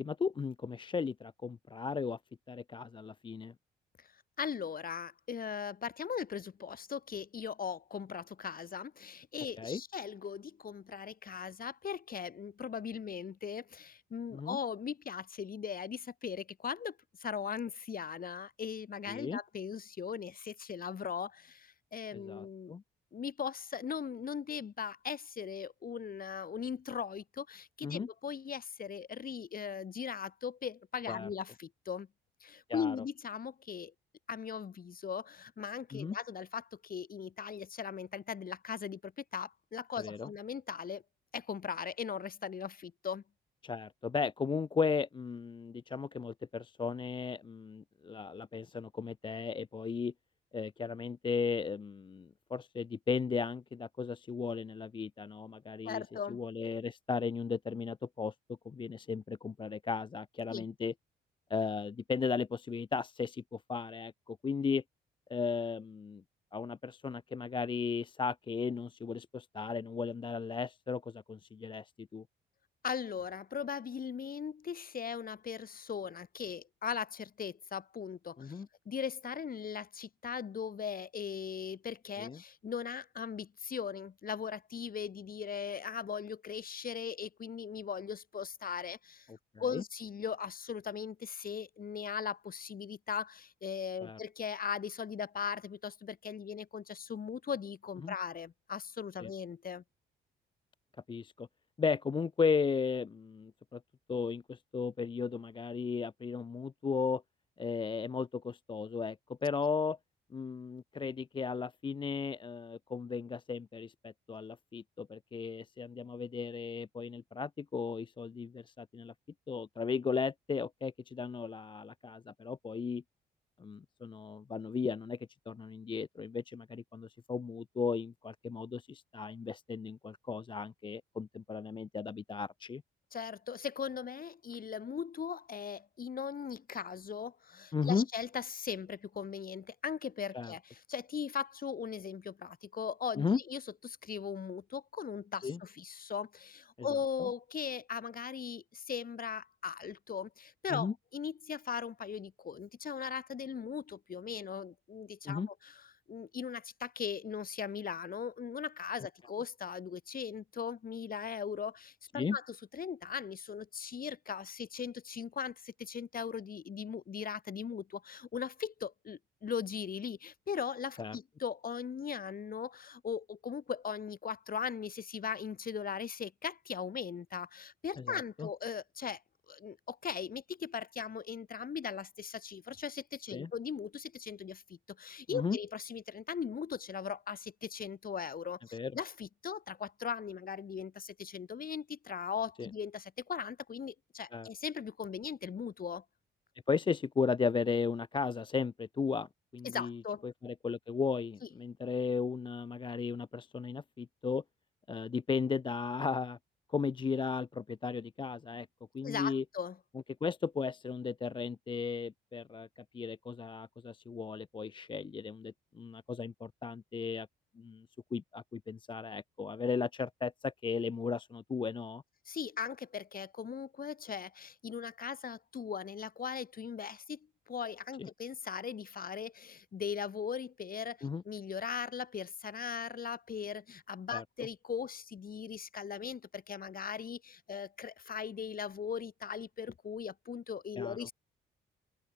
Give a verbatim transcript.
Ma tu, mhmm, come scegli tra comprare o affittare casa alla fine? Allora, uhm, partiamo dal presupposto che io ho comprato casa e Okay. scelgo di comprare casa perché, mhmm, probabilmente, mhmm, Mh-mh. ho mi piace l'idea di sapere che quando p sarò anziana e magari Sì. la pensione, se ce l'avrò, ehm, Esatto. mi possa non non debba essere un un introito che Mh-mh. debba poi essere ri ehm, girato per pagarmi Certo. l'affitto. Quindi Chiaro. diciamo che a mio avviso, ma anche Mh-mh. dato dal fatto che in Italia c'è la mentalità della casa di proprietà, la È cosa vero. fondamentale è comprare e non restare in affitto. Certo, beh comunque, mhmm, diciamo che molte persone, mhmm, la la pensano come te e poi, ehm, chiaramente, ehm, forse dipende anche da cosa si vuole nella vita, no, magari se si Certo. vuole restare in un determinato posto conviene sempre comprare casa. Sì. Chiaramente, ehm, dipende dalle possibilità, se si può fare, ecco. Quindi, ehm, a una persona che magari sa che non si vuole spostare, non vuole andare all'estero, cosa consiglieresti tu? Allora, probabilmente se è una persona che ha la certezza, appunto, Mh-mh. di restare nella città dov'è, ehm, perché Sì. non ha ambizioni lavorative di dire: "Ah, voglio crescere e quindi mi voglio spostare", Okay. consiglio assolutamente se ne ha la possibilità, ehm, Cer perché ha dei soldi da parte, piuttosto perché gli viene concesso un mutuo, di Mh-mh. comprare, Sì. assolutamente. Capisco. Beh comunque, mhmm, soprattutto in questo periodo magari aprire un mutuo è è molto costoso, ecco, Sì. però, mhmm, credi che alla fine, uhm, convenga sempre rispetto all'affitto? Perché se andiamo a vedere poi nel pratico i soldi versati nell'affitto, tra virgolette, okay che ci danno la la casa, però poi, mhmm, sono vanno via, non è che ci tornano indietro. Invece magari quando si fa un mutuo in qualche modo si sta investendo in qualcosa anche contemporaneamente ad abitarci. Certo, secondo me il mutuo è in ogni caso la Mh-mh. scelta sempre più conveniente, anche perché Certo. cioè ti faccio un esempio pratico: Mh-mh. oggi io sottoscrivo un mutuo con un Sì. tasso fisso, Esatto. o che a magari sembra alto, però Mh-mh. inizi a fare un paio di conti, c'è una rata del mutuo più o meno, mhmm, Mh-mh. diciamo, mhmm, in una città che non sia Milano, mhmm, una casa ti Okay. costa duecentomila euro, Sì. spalmato su trent anni sono circa seicentocinquanta settecento euro di di mu di rata di mutuo. Un affitto l lo giri lì, però Certo. l'affitto ogni anno o o comunque ogni quattro anni se si va in cedolare secca, ti aumenta. Esatto. Pertanto, uhm, cioè, uhm, okay, metti che partiamo entrambi dalla stessa cifra, cioè Sì. settecento di mutuo e settecento di affitto. Io Mh-mh. per i prossimi trent anni il mutuo ce l'avrò a settecento euro. È vero. L'affitto tra quattro anni magari diventa settecentoventi, tra otto Sì. diventa settecentoquaranta, quindi cioè è Certo. sempre più conveniente il mutuo. E poi sei sicura di avere una casa sempre tua, quindi ci Esatto. puoi fare quello che vuoi, Sì. mentre un magari una persona in affitto, uhm, dipende da come gira il proprietario di casa, ecco. Quindi Esatto. anche questo può essere un deterrente per capire cosa cosa si vuole poi scegliere, un det una cosa importante a mhmm, su cui a cui pensare, ecco, avere la certezza che le mura sono tue, no? Sì, anche perché comunque, cioè, in una casa tua nella quale tu investi, puoi Sì. anche pensare di fare dei lavori per Mh-mh. migliorarla, per sanarla, per abbattere Certo. i costi di riscaldamento, perché magari, uhm, cre fai dei lavori tali per cui appunto il ris Chiaro.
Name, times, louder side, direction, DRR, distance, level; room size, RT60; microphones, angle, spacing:
voice 1, 0.0-2.2 2.5-3.5 9.6-9.8 14.3-14.6 19.1-19.4 22.1-22.8 27.8-28.1 31.1-31.3 32.7-33.0 35.9-36.2 40.0-40.3 43.6-50.1 50.5-56.0 56.3-58.3 58.7-60.9 61.5-64.8 65.3-66.2 66.5-72.2 78.4-78.7 82.2-82.4 89.7-89.8 94.0-94.2 98.0-98.1 99.2-99.3 101.1-101.5 101.8-103.8 104.1-107.2 107.6-109.2 109.4-110.0 110.3-119.1 119.5-123.0 123.6-125.2 125.5-132.8 137.7-138.1 140.3-140.5 143.2-143.4 145.4-145.6 147.2-147.3 150.7-150.9 155.2-155.5 162.1-162.4 171.0-171.2 178.1-178.5 183.3-183.5 185.3-185.6 188.7-188.9 192.6-192.7 194.3-194.5 196.7-204.4 204.9-206.4 206.7-208.7 208.9-209.4 210.2-212.7 212.9-217.3 217.6-217.9 218.1-222.0 228.0-228.1 231.0-231.2 234.1-234.2 240.8-241.0, left 5 dB, 25° left, 0.4 m, -35 dB
voice 2, 4.4-22.7 23.1-32.1 32.4-33.9 34.3-41.0 41.3-43.2 55.8-56.4 60.5-60.6 72.8-89.3 89.6-99.8 133.1-179.2 179.5-196.0 199.6-200.3 209.0-209.8 222.3-241.1, left 7 dB, 45° left, 2.3 m, -39 dB
open air
cardioid pair, 90°, 20 cm